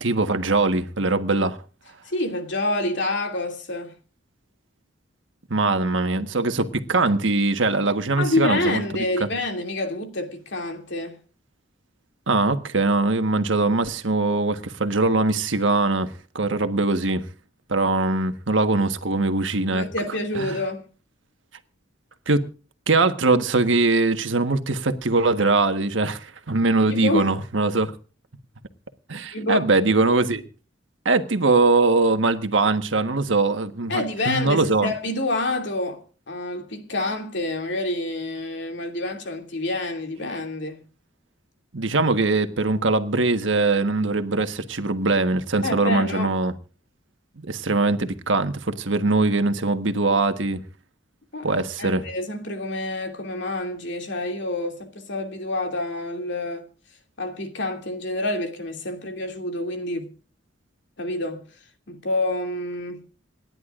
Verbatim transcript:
Tipo fagioli, quelle robe là. Sì, fagioli, tacos. Mamma mia, so che sono piccanti, cioè la, la cucina Ma messicana la so molto dipende, piccante. dipende, mica tutto è piccante. Ah, ok, no, io ho mangiato al massimo qualche fagiolo alla messicana, co- robe così, però mm, non la conosco come cucina, Non ti è ecco. piaciuto? Più che altro so che ci sono molti effetti collaterali, cioè, almeno lo Tipo? dicono, non lo so. Eh Tipo? beh, dicono così. È tipo mal di pancia, non lo so, Eh, ma dipende, non lo se sei so. abituato al piccante, magari il mal di pancia non ti viene, dipende. Diciamo che per un calabrese non dovrebbero esserci problemi, nel senso Eh loro beh, no. mangiano estremamente piccante, forse per noi che non siamo abituati può Ma essere. dipende sempre come, come mangi, cioè io sono sempre stata abituata al, al piccante in generale perché mi è sempre piaciuto, quindi, capito? Un po'... mm,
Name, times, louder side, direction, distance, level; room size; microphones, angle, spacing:
voice 1, 0.0-1.6 5.5-8.8 9.2-9.3 12.3-16.1 16.3-17.2 17.7-19.9 20.3-20.6 22.3-22.4 22.9-27.9 29.1-30.4 31.0-34.9 41.7-46.5 47.4-50.6 51.4-52.1, right 3 dB, 75° right, 1.4 m, -22 dB
voice 2, 2.1-4.0 8.2-11.2 19.7-20.8 26.9-27.3 29.3-29.7 33.9-40.8 45.6-46.3 51.3-56.7 57.2-60.1 61.0-61.4 61.9-63.0, left 2 dB, 65° left, 2.8 m, -28 dB
28.0 x 11.0 x 2.5 m
head